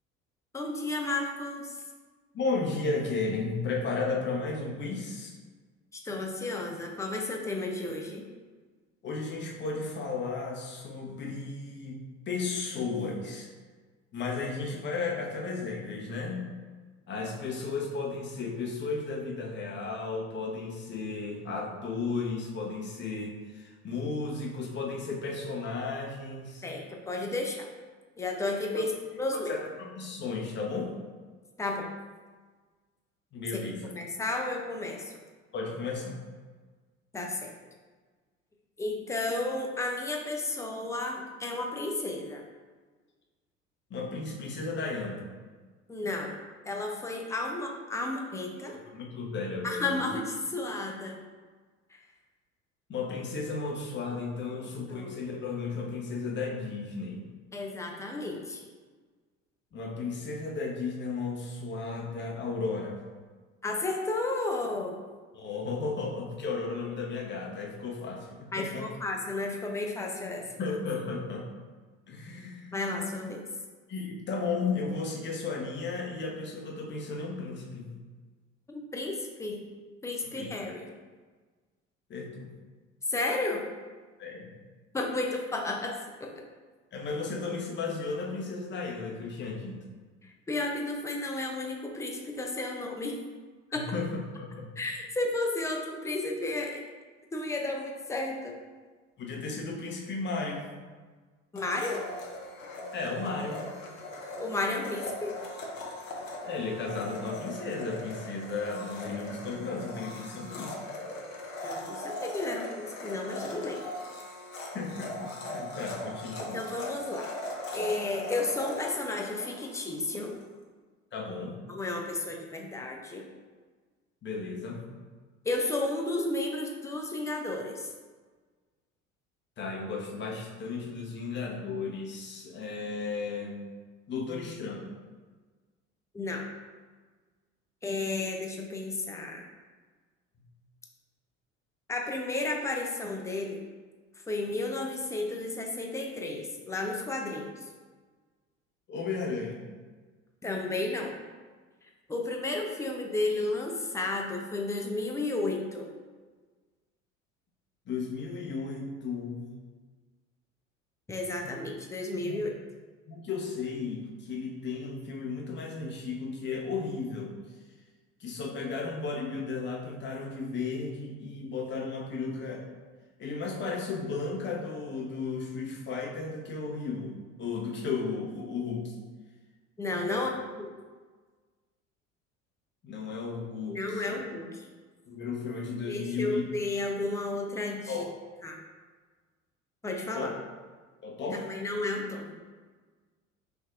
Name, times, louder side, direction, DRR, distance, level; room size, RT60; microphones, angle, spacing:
voice 1, 0.5-1.8 5.9-8.2 26.6-27.7 28.2-28.9 29.2-29.5 31.6-31.9 33.5-33.6 33.9-35.1 37.1-37.5 38.8-42.4 45.9-46.4 46.7-48.8 49.6-51.2 51.9-52.0 54.6-55.2 57.5-58.7 63.6-65.0 68.5-70.5 72.7-73.4 78.7-79.7 80.0-80.9 83.1-83.7 84.9-86.3 90.2-93.2 93.7-93.8 94.8-96.8 97.3-98.5 101.5-102.0 104.4-105.4 111.6-113.8 116.5-117.3 117.7-120.4 121.7-123.3 125.4-127.9 136.1-136.4 137.8-139.4 141.9-143.6 144.3-147.7 150.4-151.1 152.1-155.9 161.1-162.5 179.8-180.3 180.6-180.7 183.7-184.5 185.9-188.1 188.4-188.6 189.8-190.3 191.3-192.3, left 2 dB, 10° left, 0 dB, 0.5 m, -32 dB
voice 2, 2.3-5.3 9.0-13.5 14.1-16.5 17.1-26.6 28.7-28.9 29.3-30.9 33.3-33.9 35.5-36.2 43.9-45.2 48.9-50.0 52.9-57.2 59.7-63.0 65.3-68.9 70.4-71.5 72.1-72.7 73.9-77.9 80.2-80.5 82.1-82.5 84.2-84.5 86.9-89.8 93.7-94.7 99.2-100.7 102.9-103.7 106.4-110.8 114.7-116.6 121.1-121.6 124.2-124.9 129.6-133.7 134.1-134.9 148.9-149.6 157.9-159.5 161.4-161.5 162.2-162.4 163.1-167.3 168.2-172.7 173.2-179.0 180.1-180.3 182.8-184.1 185.1-186.4 187.9-188.1 190.1-190.3 191.0-191.4, left 4 dB, 30° left, -1 dB, 0.8 m, -34 dB
Domestic sounds home sounds, 101.6-120.3, left 1 dB, 85° left, 0.6 m, -40 dB
5.6 x 2.7 x 2.4 m, 1.4 s
figure-of-eight pair, 65°, 39 cm